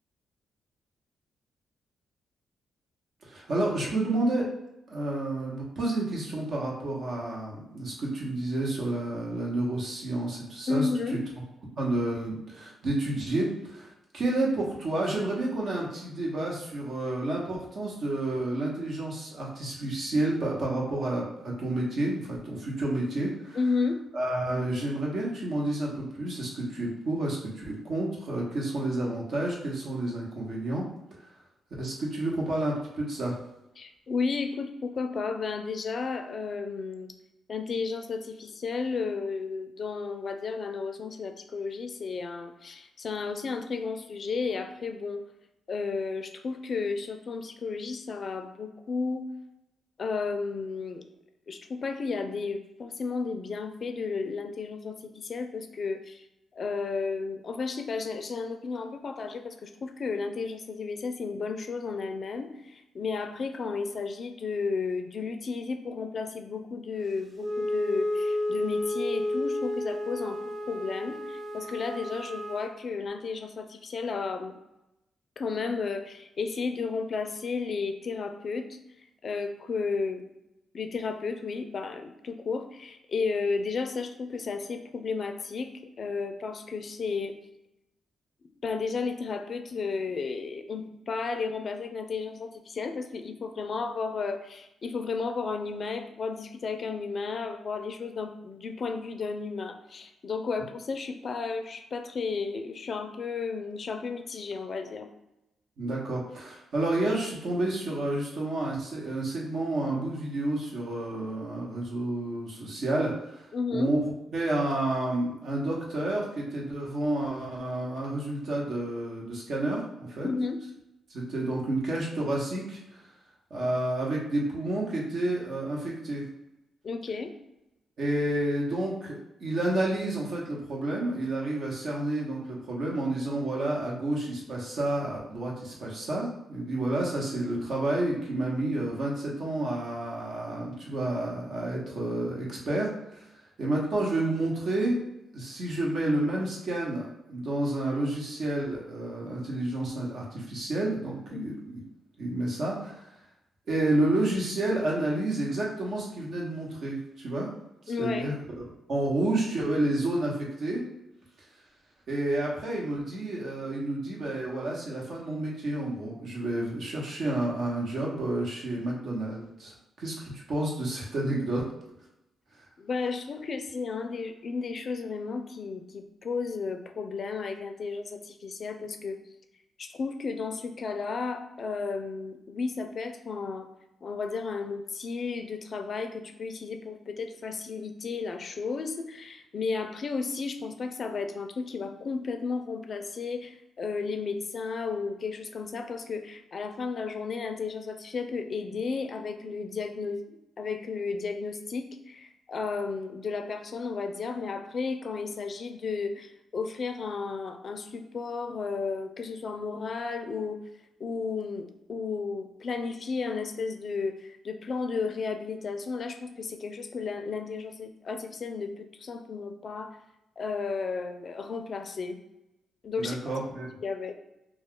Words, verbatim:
Alors, je me demandais, euh, me poser une question par rapport à ce que tu me disais sur la, la neuroscience et tout ça, ce que tu Mhm. es en train de- d'étudier. Quel est pour toi, j'aimerais bien qu'on ait un petit débat sur euh, l'importance de l'intelligence artificielle par, par rapport à, à ton métier, enfin ton futur métier. Mhm. Euh, j'aimerais bien que tu m'en dises un peu plus. Est-ce que tu es pour, est-ce que tu es contre? Euh, Quels sont les avantages, quels sont les inconvénients? Est-ce que tu veux qu'on parle un petit peu de ça? Oui, écoute, pourquoi pas? Ben déjà, euh, l'intelligence artificielle, euh, dans, on va dire, la neuroscience et la psychologie, c'est un, c'est un- aussi un très grand sujet. Et après, bon, euh, je trouve que surtout en psychologie, ça a beaucoup Euh, je trouve pas qu'il y a des, forcément des bienfaits de l'intelligence artificielle parce que, euh, enfin, je sais pas, j'ai j'ai une opinion un peu partagée parce que je trouve que l'intelligence artificielle, c'est une bonne chose en elle-même. Mais après, quand il s'agit de, de l'utiliser pour remplacer beaucoup de, beaucoup de, de métiers et tout, je trouve que ça pose un peu problème. Parce que là, déjà, je vois que l'intelligence artificielle a quand même euh, essayer de remplacer les thérapeutes euh, que les thérapeutes oui bah, tout court et euh, déjà ça je trouve que c'est assez problématique euh, parce que c'est ben déjà les thérapeutes euh, on peut pas les remplacer avec l'intelligence artificielle parce qu'il faut vraiment avoir euh, il faut vraiment avoir un humain pouvoir discuter avec un humain voir les choses d'un- du point de vue d'un humain donc ouais pour ça je suis pas je suis pas très je suis un peu je suis un peu mitigée on va dire. D'accord. Alors hier, je suis tombé sur euh, justement un, sé- un segment, un bout de vidéo sur euh, un réseau social où Mhm. on voyait un, un docteur qui était devant un, un résultat de, de scanner, en fait. Mhm. C'était donc une cage thoracique euh, avec des poumons qui étaient euh, infectés. Ok. Et donc, il analyse en fait le problème, il arrive à cerner donc le problème en disant, voilà, à gauche il se passe ça, à droite il se passe ça. Il dit, voilà, ça c'est le travail qui m'a mis euh, vingt-sept ans à, tu vois, à à être euh, expert. Et maintenant, je vais vous montrer si je mets le même scan dans un logiciel euh, intelligence artificielle, donc il, il met ça, et le logiciel analyse exactement ce qu'il venait de montrer, tu vois? Ouais. C'est-à-dire qu'en rouge, tu avais les zones infectées. Et après, il me dit, euh, il nous dit, ben voilà, c'est la fin de mon métier, en gros. Je vais chercher un, un job euh, chez McDonald's. Qu'est-ce que tu penses de cette anecdote? Bah, je trouve que c'est un des, une des choses vraiment qui, qui pose euh, problème avec l'intelligence artificielle parce que je trouve que dans ce cas-là, euh, oui, ça peut être un, on va dire un outil de travail que tu peux utiliser pour peut-être faciliter la chose. Mais après aussi, je pense pas que ça va être un truc qui va complètement remplacer euh, les médecins ou quelque chose comme ça parce que à la fin de la journée, l'intelligence artificielle peut aider avec le diagno- avec le diagnostic euh, de la personne, on va dire. Mais après, quand il s'agit de offrir un, un support, euh, que ce soit moral ou, ou, ou planifier un espèce de, de plan de réhabilitation, là, je pense que c'est quelque chose que la- l'intelligence artificielle ne peut tout simplement pas euh, remplacer. Donc, je sais pas ce D'accord. que tu y avait.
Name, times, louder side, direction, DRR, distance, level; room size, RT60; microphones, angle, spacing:
voice 1, 3.2-4.5 4.9-10.9 11.8-23.6 24.1-30.8 31.8-33.4 105.8-113.4 113.7-120.3 121.1-123.0 123.5-126.2 128.0-142.9 143.6-145.0 145.3-151.8 152.2-153.1 153.7-157.5 158.0-158.6 158.9-160.8 162.1-171.6 223.0-223.7, right 1 dB, 65° right, -3 dB, 1.0 m, -30 dB
voice 2, 10.7-11.2 23.5-24.0 33.8-37.1 37.5-45.2 45.7-49.3 50.0-51.1 51.5-56.3 56.5-74.6 75.4-78.8 79.2-80.2 80.7-87.4 88.6-105.1 113.5-113.9 120.2-120.6 126.8-127.3 151.3-151.6 157.9-158.4 172.8-179.2 179.8-183.7 184.0-210.6 211.0-220.0 220.4-222.2 222.8-223.3 223.8-224.1, left 4 dB, 55° left, 6 dB, 0.4 m, -33 dB
Wind instrument woodwind instrument, 67.4-72.7, left 1 dB, 20° right, 0.6 m, -31 dB
2.3 x 2.3 x 3.6 m, 0.91 s
cardioid pair, 65°, 0 cm